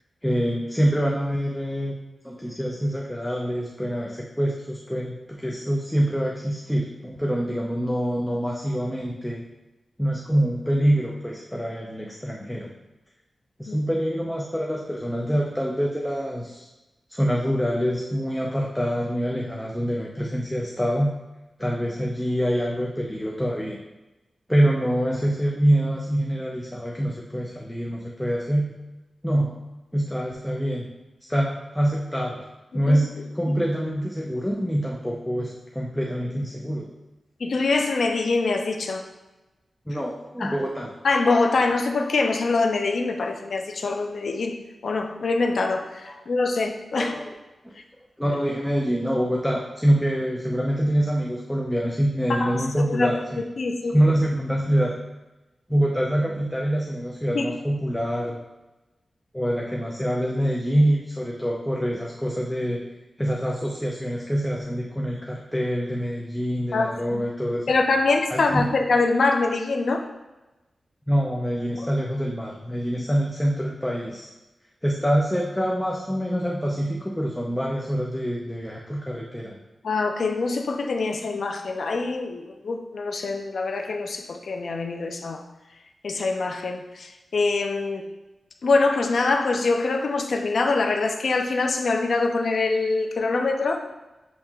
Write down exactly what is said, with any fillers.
Eh, siempre van a haber eh, noticias desagradables, pueden haber secuestros, pueden, porque esto siempre va a existir, ¿no? Pero digamos no, no masivamente, no es como un peligro pues para el extranjero. Es un peligro más para las personas de, tal vez de las zonas rurales muy apartadas, muy alejadas, donde no hay presencia de Estado. Tal vez allí hay algo de peligro todavía, pero no es ese miedo así generalizado de que no se puede salir, no se puede hacer. No, está, está bien, está aceptable. No es completamente seguro ni tampoco es completamente inseguro. ¿Y tú vives en Medellín, me has dicho? No, en Bogotá. Ah, en Bogotá, no sé por qué hemos hablado de Medellín, me parece, me has dicho algo de Medellín, o no, me lo he inventado, no lo sé. No, no dije Medellín, no Bogotá, sino que seguramente tienes amigos colombianos y Medellín ah, es muy popular. ¿Sí? Sí, sí. Como la segunda ciudad. Bogotá es la capital y la segunda ciudad sí. más popular, o de la que más se habla es Medellín, y sobre todo por esas cosas de esas asociaciones que se hacen de, con el cartel de Medellín, de ah, la droga y todo eso. Pero también está más cerca del mar, Medellín, ¿no? No, Medellín está lejos del mar, Medellín está en el centro del país. Está cerca más o menos al Pacífico, pero son varias horas de, de viaje por carretera. Ah, ok, no sé por qué tenía esa imagen. Ahí, uh, no lo sé, la verdad que no sé por qué me ha venido esa, esa imagen. Eh, bueno, pues nada, pues yo creo que hemos terminado. La verdad es que al final se me ha olvidado poner el cronómetro.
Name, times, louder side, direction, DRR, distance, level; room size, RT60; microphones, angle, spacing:
voice 1, 0.2-2.0 2.2-9.4 10.0-12.7 13.6-16.7 17.1-21.1 21.6-23.8 24.5-28.7 29.2-29.6 29.9-30.9 31.3-32.4 32.7-36.9 39.9-41.0 46.0-46.2 47.0-47.3 47.6-47.7 48.2-53.4 53.9-55.0 55.7-58.4 59.3-62.8 63.2-67.7 68.3-68.7 71.1-74.3 74.8-79.5, equal, 5° left, -2 dB, 0.4 m, -25 dB
voice 2, 37.4-39.0 40.4-40.6 41.0-44.6 44.8-47.2 48.3-48.4 52.4-54.0 57.3-57.5 66.7-67.3 67.7-70.0 71.8-71.9 79.8-85.4 86.0-88.1 88.6-93.8, left 3 dB, 65° left, 4 dB, 0.4 m, -24 dB
7.0 x 2.9 x 2.3 m, 1.1 s
wide cardioid pair, 150°, 0 cm